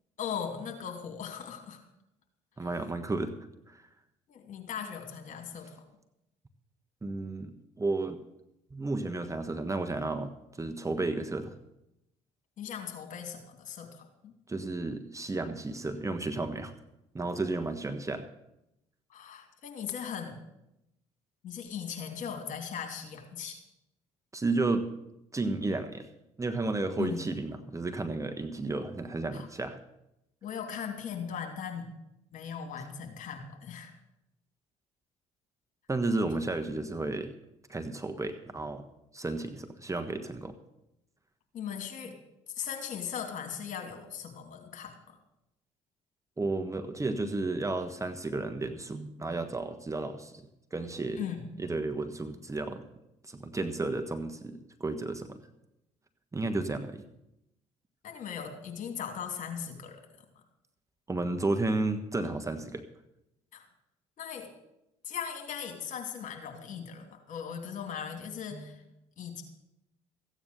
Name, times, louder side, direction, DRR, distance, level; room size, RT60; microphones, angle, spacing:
voice 1, 0.2-1.8 4.3-5.8 12.6-14.3 19.1-20.4 21.4-23.6 27.0-27.2 29.3-29.5 30.4-31.9 32.3-33.9 41.5-42.1 42.5-45.2 51.2-51.4 58.0-60.0 63.5-63.6 64.2-64.5 65.0-68.8 69.2-69.4, left 7 dB, 50° left, 4 dB, 3.0 m, -38 dB
voice 2, 2.6-3.3 3.7-3.8 7.0-8.2 8.7-10.3 10.6-11.6 14.5-16.7 17.1-18.3 24.3-24.9 25.3-26.1 26.4-29.8 35.9-37.3 37.7-38.8 39.1-40.5 46.4-51.2 51.6-52.8 53.3-55.4 56.3-57.0 61.1-62.8 68.5-68.7, right 2 dB, 20° right, 7 dB, 1.3 m, -32 dB
14.5 x 9.0 x 6.7 m, 0.87 s
hypercardioid pair, 55°, 16 cm